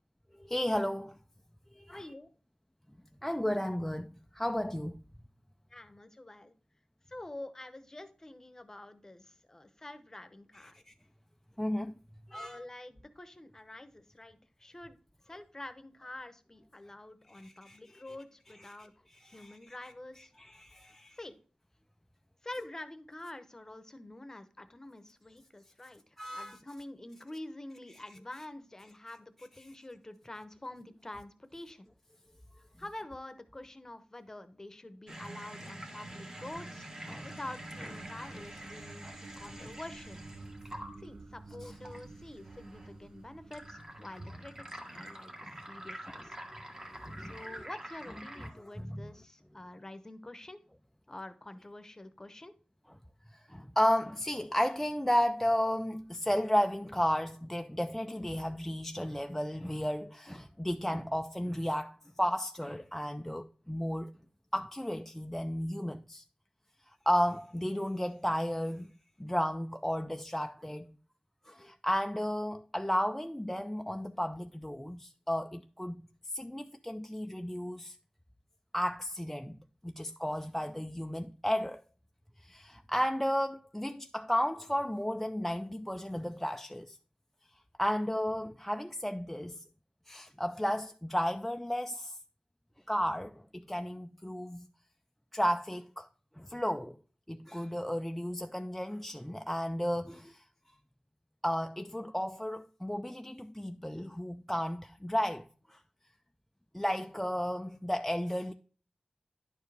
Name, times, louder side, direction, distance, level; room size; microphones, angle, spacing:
voice 1, 0.3-1.2 1.7-2.1 3.2-5.0 10.5-10.9 11.6-11.9 12.3-12.6 17.3-18.0 18.5-18.8 19.1-19.7 20.4-21.2 26.2-26.6 37.1-37.3 39.0-39.2 39.6-39.7 41.6-41.7 45.4-45.6 46.9-47.7 48.8-49.1 53.3-64.1 64.5-66.2 67.1-68.9 69.2-70.9 71.5-78.0 78.7-81.8 82.4-87.0 87.8-89.6 90.1-92.2 92.9-94.7 95.3-96.1 96.4-97.0 97.3-100.5 101.4-105.8 106.7-108.5, equal, 5° left, 0.3 m, -33 dB
voice 2, 1.9-2.3 5.7-6.5 7.1-10.7 12.3-15.0 15.2-18.9 19.2-20.3 21.1-21.4 22.4-31.9 32.8-36.9 37.2-39.1 39.4-40.2 41.0-46.4 47.2-50.6 51.1-52.5, left 1 dB, 25° left, 0.8 m, -47 dB
sound 1, 35.1-48.5, right 1 dB, 30° right, 1.5 m, -46 dB
sound 2, 36.1-44.9, right 3 dB, 65° right, 0.5 m, -52 dB
10.5 x 4.6 x 3.3 m
wide cardioid pair, 85°, 2 cm